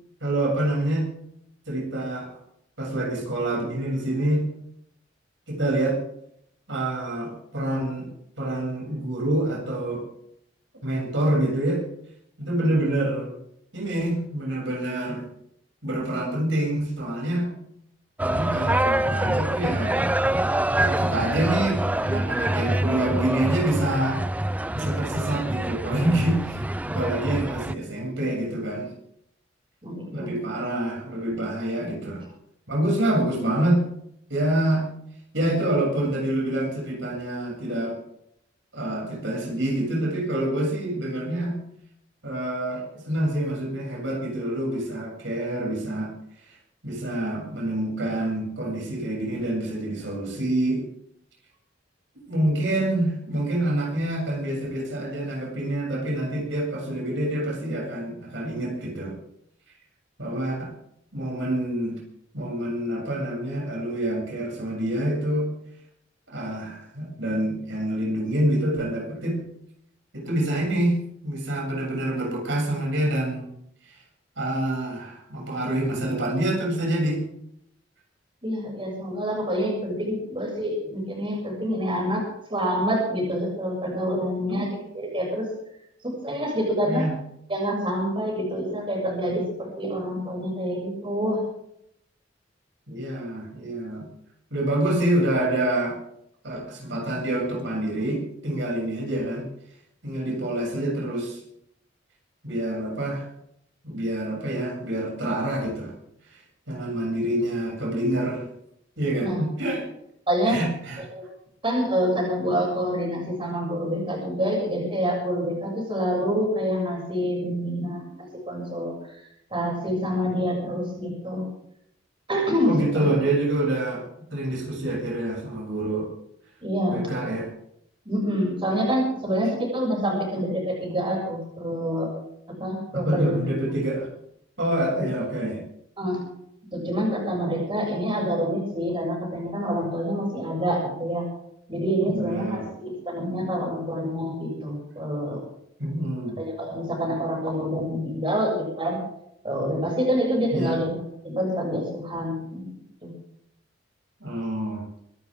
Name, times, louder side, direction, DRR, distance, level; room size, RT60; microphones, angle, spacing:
voice 1, 0.2-1.1 1.7-2.3 2.8-4.5 5.5-6.0 6.7-8.1 8.4-10.0 10.8-11.8 12.4-13.3 13.7-15.2 15.8-17.5 18.2-20.0 20.8-24.2 24.7-28.9 30.1-32.3 32.7-33.8 34.3-34.9 35.3-38.0 38.7-41.6 42.2-46.1 46.8-50.8 52.3-59.1 60.2-60.7 61.1-62.0 62.3-65.5 66.3-69.4 70.1-71.0 71.2-73.5 73.9-74.0 74.4-77.3 84.5-84.7 86.8-87.1 92.9-94.1 94.5-96.0 96.4-99.5 100.0-101.4 102.4-103.3 103.8-105.9 106.3-106.4 106.7-108.4 109.0-109.9 110.5-111.0 122.6-126.1 126.9-127.5 132.9-134.1 134.6-135.6 142.0-142.7 145.8-146.4 150.5-150.8 154.2-154.8, right 1 dB, 75° right, -1 dB, 7.5 m, -26 dB
sound 1, 18.2-27.7, right 1 dB, 10° right, 0.5 m, -25 dB
voice 2, 29.8-30.3 78.4-82.2 82.5-85.5 86.0-87.1 87.5-91.4 109.2-109.4 110.3-110.6 111.6-118.1 118.5-118.9 119.5-121.4 122.3-123.1 126.6-127.0 128.1-132.1 132.6-133.4 136.0-136.2 136.7-141.2 141.7-145.4 146.4-149.0 149.4-150.9 151.2-152.7 153.0-153.1, equal, 30° right, -1 dB, 7.2 m, -27 dB
25.0 x 14.0 x 3.7 m, 0.73 s
head